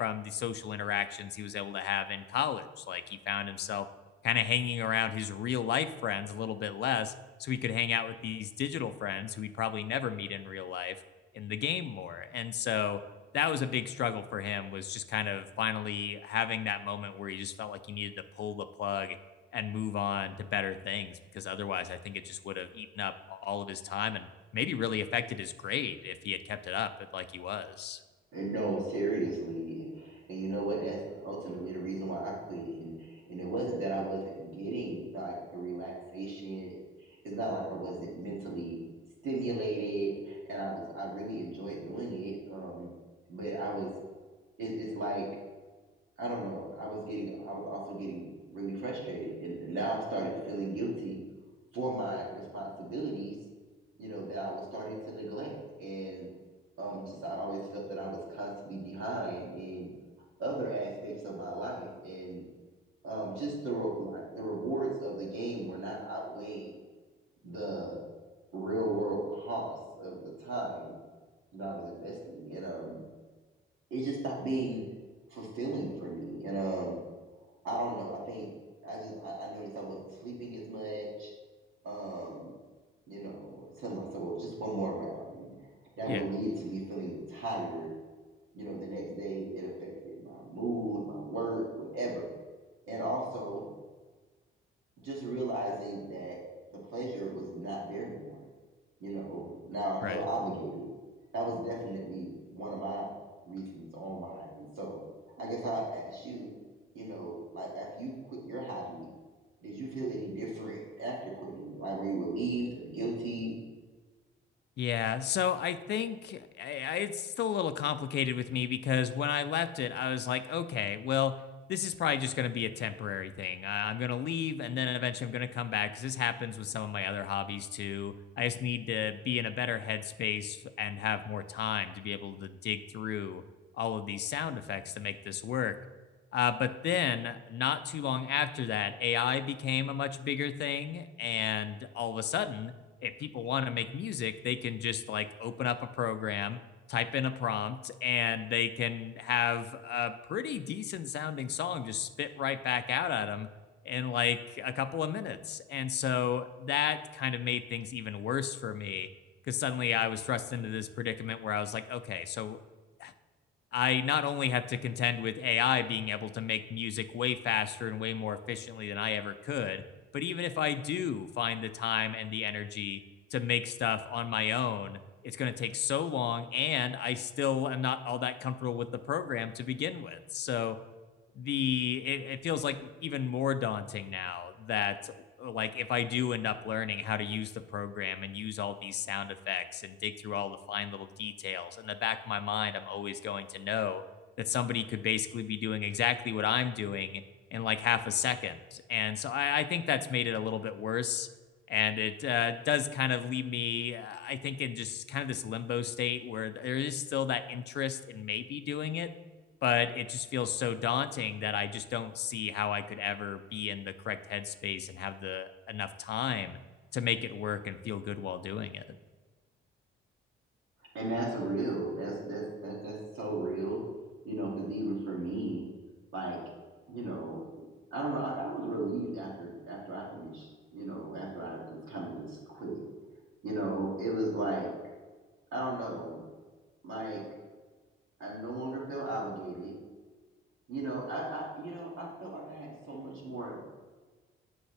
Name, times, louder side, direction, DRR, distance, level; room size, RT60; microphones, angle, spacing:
voice 1, 0.0-3.9 4.2-7.1 7.4-11.0 11.3-13.0 13.3-19.2 19.5-24.3 24.5-28.0 86.1-86.2 100.0-100.2 114.8-121.4 121.7-133.4 133.8-135.8 136.3-142.7 143.0-146.6 146.9-153.5 153.8-159.1 159.5-162.6 163.0-163.1 163.7-169.8 170.1-173.0 173.3-175.0 175.2-180.8 181.4-194.0 194.4-197.2 197.5-201.3 201.7-209.1 209.6-216.6 216.9-219.0, left 10 dB, 60° left, 12 dB, 0.4 m, -32 dB
voice 2, 28.3-36.7 37.2-38.8 39.2-42.9 43.3-43.9 44.6-45.3 46.2-51.2 51.7-53.3 54.0-56.3 56.8-59.9 60.4-62.4 63.0-66.8 67.4-68.0 68.5-71.0 71.5-73.0 73.9-74.8 75.3-77.0 77.6-78.5 78.8-81.3 81.8-82.5 83.1-85.5 86.0-87.9 88.5-92.3 92.9-93.7 95.0-96.4 96.9-98.4 99.0-100.9 101.3-103.1 103.4-105.0 105.4-106.5 106.9-109.1 109.6-113.6 220.9-223.8 224.2-225.6 226.1-226.4 226.9-227.4 227.9-232.8 233.4-234.7 235.5-236.2 236.8-237.3 238.2-239.7 240.7-243.6, right 2 dB, 85° right, -4 dB, 2.3 m, -36 dB
8.0 x 5.4 x 3.3 m, 1.3 s
cardioid pair, 90°, 20 cm